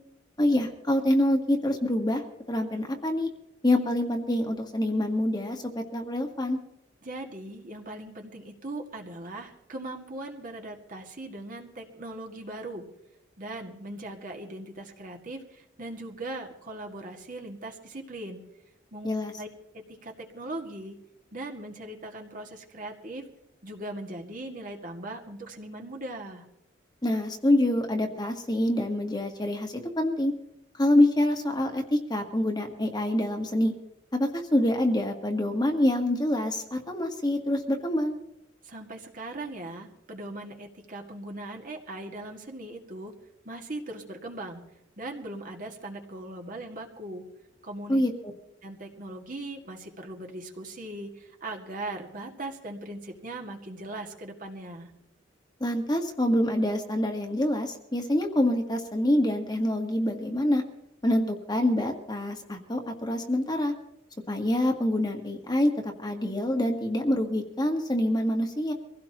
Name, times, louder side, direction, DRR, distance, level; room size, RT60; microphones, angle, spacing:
voice 1, 0.4-2.2 2.5-3.3 3.6-6.6 19.0-19.3 27.0-30.3 30.7-33.7 34.1-38.1 47.9-48.1 55.6-60.6 61.0-63.7 64.3-68.7, left 1 dB, 20° left, 3 dB, 1.5 m, -26 dB
voice 2, 7.0-12.9 13.4-18.4 18.9-19.1 19.4-19.5 19.7-21.0 21.3-23.2 23.6-26.5 38.6-43.1 43.4-44.6 45.0-47.3 47.6-48.0 48.6-54.9, right 2 dB, 45° right, 1 dB, 2.0 m, -39 dB
24.5 x 16.5 x 3.0 m, 0.83 s
head